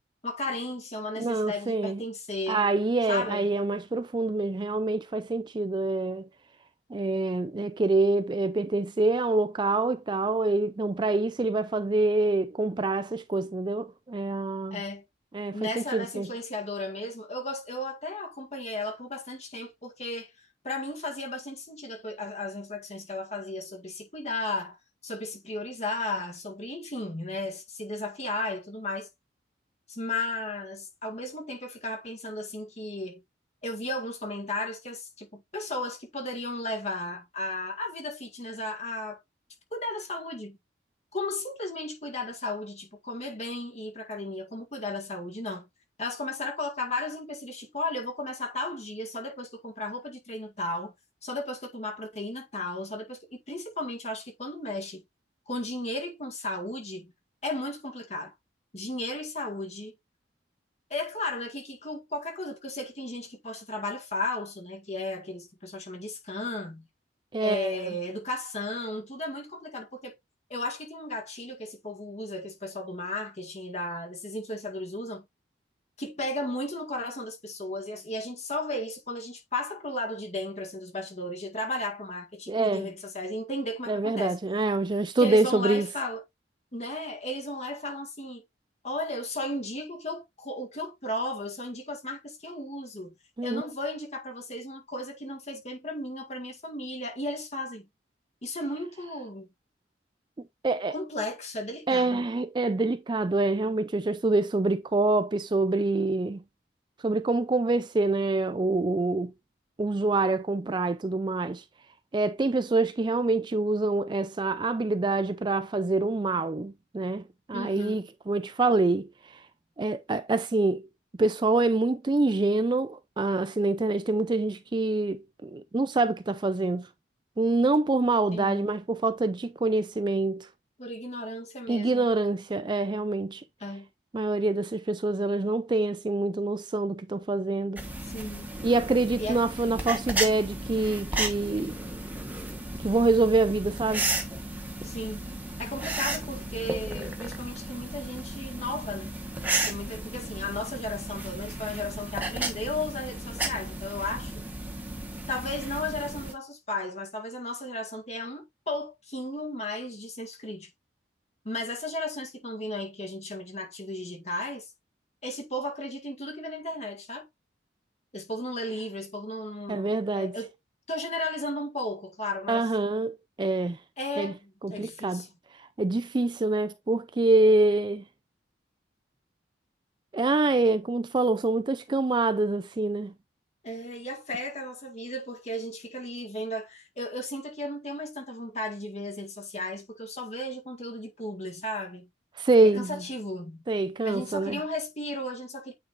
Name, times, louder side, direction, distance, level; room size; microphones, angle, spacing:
voice 1, 0.2-2.7 3.1-3.5 14.7-15.0 15.5-20.3 20.6-24.8 25.0-29.1 29.9-33.2 33.6-39.2 39.7-40.6 41.1-45.6 46.0-50.9 51.2-55.0 55.5-57.1 57.4-58.3 58.7-59.9 60.9-66.9 67.4-70.1 70.5-75.3 76.0-84.4 85.2-86.2 86.7-88.4 88.8-93.2 93.4-97.9 98.4-99.5 100.9-102.3 117.5-118.0 128.3-128.7 130.8-132.1 133.6-133.9 138.0-138.5 139.2-139.4 144.8-145.2 145.6-149.2 149.6-154.5 155.3-160.7 161.5-164.7 165.2-167.3 168.1-170.5 170.9-172.7 174.0-175.3 183.6-192.1 192.6-193.7 194.0-195.7, left 1 dB, 35° left, 1.9 m, -34 dB
voice 2, 1.2-2.0 2.5-6.3 6.9-14.8 15.3-16.3 67.3-67.7 82.5-82.9 83.9-85.9 93.4-93.6 100.6-101.0 101.9-106.4 107.0-109.3 109.8-111.6 112.1-117.2 117.5-119.1 119.8-120.8 121.2-126.9 127.4-130.5 131.7-133.4 134.1-137.8 138.6-141.8 142.8-144.1 169.7-170.3 172.5-173.8 174.2-174.3 174.6-175.2 175.6-178.0 180.1-183.1 192.4-193.0 193.7-194.6, right 2 dB, 25° right, 0.3 m, -26 dB
sound 1, 137.8-156.3, right 2 dB, 10° right, 1.1 m, -34 dB
8.7 x 4.6 x 2.5 m
head